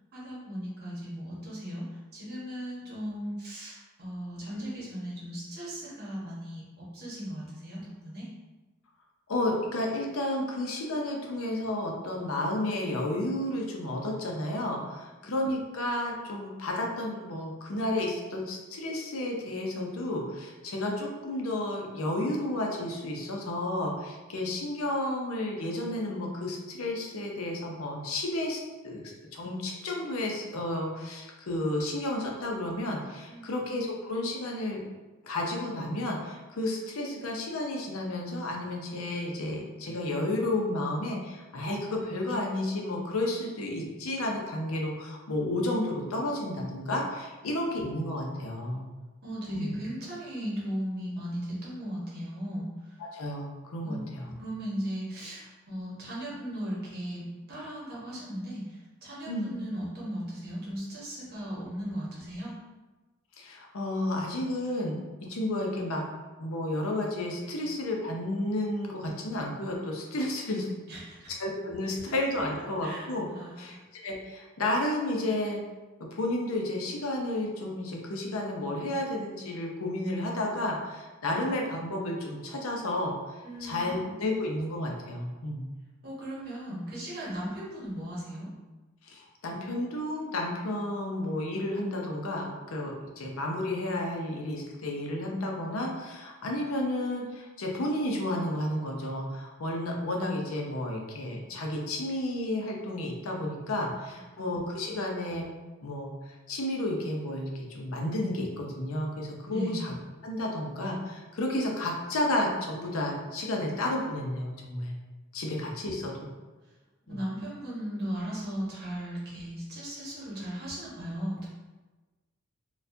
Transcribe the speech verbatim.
하다 보니까 이제 뭐 어떠세요? 지금은 좀 어 잠들기 전에 좀 스트레스가 많이 없으신 것 같으세요, 덕분에? 어 그러니까 일단 그 시간을 통해서 어떤 마음의 여유를 좀 얻었잖아요. 그러니까 좀 받았던 뭐 그날에 있었던 스트레스에 대해서도 제가 쪼끔 더 여유로워질 수 있어서 이렇게 신경을 예전에는 뭐 그 스트레스에 대해서 뭐 십 의 스 으 스 정 십 정도의 스 어 그 신경을 썼다 그러면 그렇게 음. 해서 고런 시간을 가지고 나면 그 스트레스가 시간이 지나면서 아니면 제 이제 제가 여유로운 마음에 '아이 그거 별거 아니지. 뭐 그럴 수도 있지.'라는 단계로 뭐 오 정도로 떨어진다든가 이런 게 있는 것 같아요. 어 네. 음. 굉장히 도움이 많이 됐던 것 같아요. 맞아요. 그런 것 어 같아요. 그러면 인제 어 자녀분도 이렇게 따라한다고 하셨는데 음. 자녀분은 어떤 것 같으세요? 좀 스트레스가 없는 것 같으세요? 어 아직은 이 친구가 이렇게 막 뭐 여러 가지 스트레스를 받는 것 같지는 않고요. 또 스트레스를 잘 받는 스타일도 아닌 것 같고 아. 이제 나름 이제 어 본인도 이제 시간을 좀 이제 그 시간에 뭘 해야 되는지를 고민을 하다가 나름의 방법을 좀 찾아서 잘 음. 보내고 있는 것 같아요. 음. 어 그러면 그 시간에 남편분은 뭐 하세요? 남편도 남편 뭐 일을 한다든가 그 이제 마무리해야 할 일이 있을 때 일을 한다거나 아니면은 이제 본인이 좋아하는 거 하는 거죠. 워낙 워낙 이제 뭐 이렇게 자기 취미 활동이 있다 보니까 뭐 그 시간에 뭐 취미로 이렇게 뭘 이렇게 좀 만드는 게 있거든요. 그래서 그런 거 네. 잠깐 한다든가 그렇게 해서 각자가 전부 다 시간을 따로 보냈네요 정말 집에 같이 있어도. 음. 남편분도 알아서 잘 이렇게 스트레스 해소를 잘 하시나 봐요.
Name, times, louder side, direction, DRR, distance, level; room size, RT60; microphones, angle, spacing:
voice 1, 0.1-8.3 15.2-15.3 33.3-33.7 49.2-53.0 53.8-54.0 54.3-62.6 70.9-71.3 72.1-72.2 72.6-73.8 83.4-84.1 86.0-88.5 104.1-104.5 109.5-109.9 117.1-121.5, equal, 50° right, -6 dB, 1.2 m, -37 dB
voice 2, 9.3-34.8 35.2-48.9 49.5-49.8 53.1-54.2 59.3-59.5 63.4-66.0 66.4-70.7 71.4-73.3 73.6-73.8 74.0-75.6 76.0-83.1 83.6-85.7 89.0-105.5 105.8-109.9 110.2-115.0 115.3-116.3 117.1-117.2, left 1 dB, 75° left, 0 dB, 0.6 m, -32 dB
4.3 x 2.3 x 2.7 m, 1.2 s
head